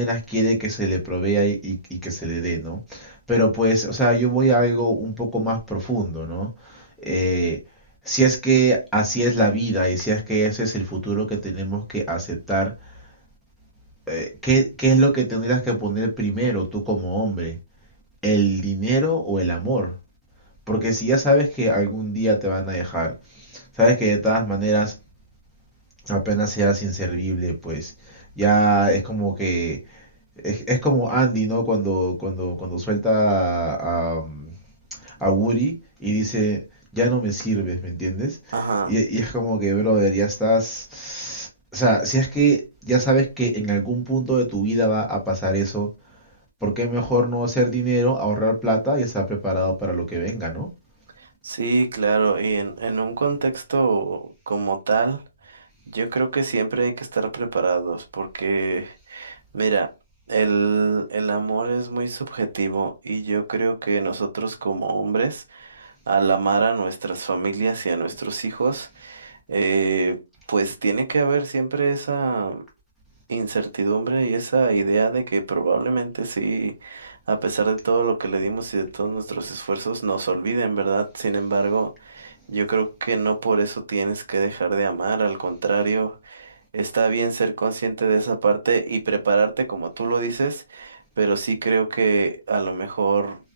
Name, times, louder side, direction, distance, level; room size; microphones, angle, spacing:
voice 1, 0.0-7.6 8.0-12.7 14.1-17.6 18.2-19.9 20.7-24.9 26.1-30.0 30.4-34.5 35.0-35.7 36.0-36.6 36.9-45.9 46.6-50.7, right 1 dB, ahead, 0.7 m, -22 dB
voice 2, 38.5-38.9 51.2-55.6 55.9-59.9 60.3-70.2 70.5-72.6 73.3-93.4, right 4 dB, 60° right, 0.6 m, -23 dB
2.4 x 2.3 x 2.4 m
hypercardioid pair, 165°, 0 cm